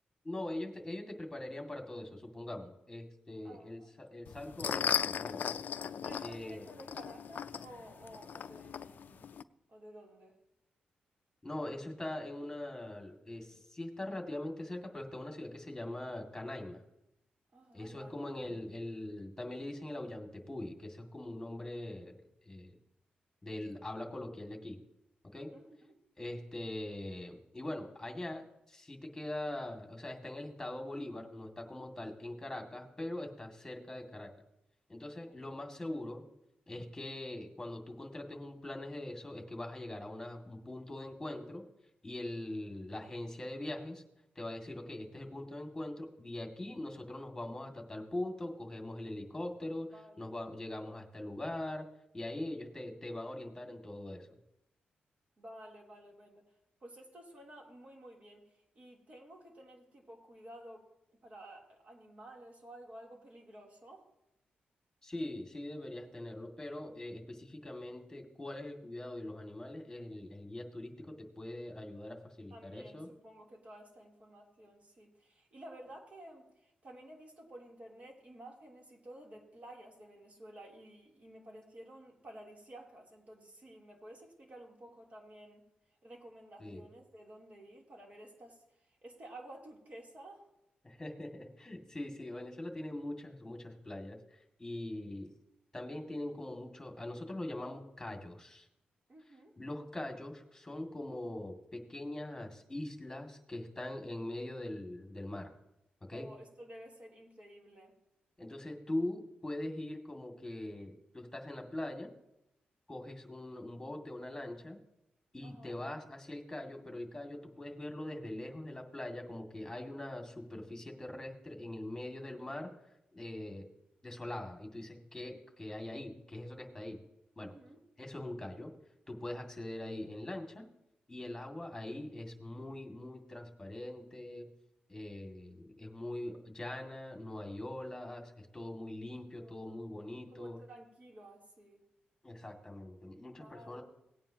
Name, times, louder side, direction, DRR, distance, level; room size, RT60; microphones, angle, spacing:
voice 1, 0.2-5.6 6.2-6.7 11.4-16.8 17.7-22.2 22.4-22.8 23.4-24.8 25.3-25.5 26.2-34.3 34.9-36.2 36.7-41.6 42.0-44.0 44.4-49.9 50.2-51.9 52.1-54.3 65.0-73.1 86.6-86.8 90.8-94.2 94.6-95.3 95.7-98.7 99.6-105.5 106.0-106.3 108.4-112.1 112.9-114.8 115.3-122.7 123.1-123.7 124.0-127.0 127.4-127.5 128.0-128.7 129.1-130.7 131.1-134.5 134.9-140.6 142.2-143.8, left 1 dB, 15° left, 2 dB, 2.2 m, -42 dB
voice 2, 3.4-3.9 6.0-10.4 17.5-18.2 25.5-26.0 35.3-35.4 49.9-50.2 55.4-56.4 56.8-60.9 61.2-64.1 72.5-85.6 86.0-90.5 99.1-99.6 106.1-108.0 115.4-115.8 127.4-127.8 131.6-131.8 139.4-139.7 140.3-141.8 143.4-143.8, right 1 dB, 45° right, -1 dB, 3.2 m, -53 dB
sound 1, 4.3-9.4, left 8 dB, 65° left, 0.4 m, -37 dB
18.0 x 9.1 x 2.9 m, 0.85 s
cardioid pair, 105°, 3 cm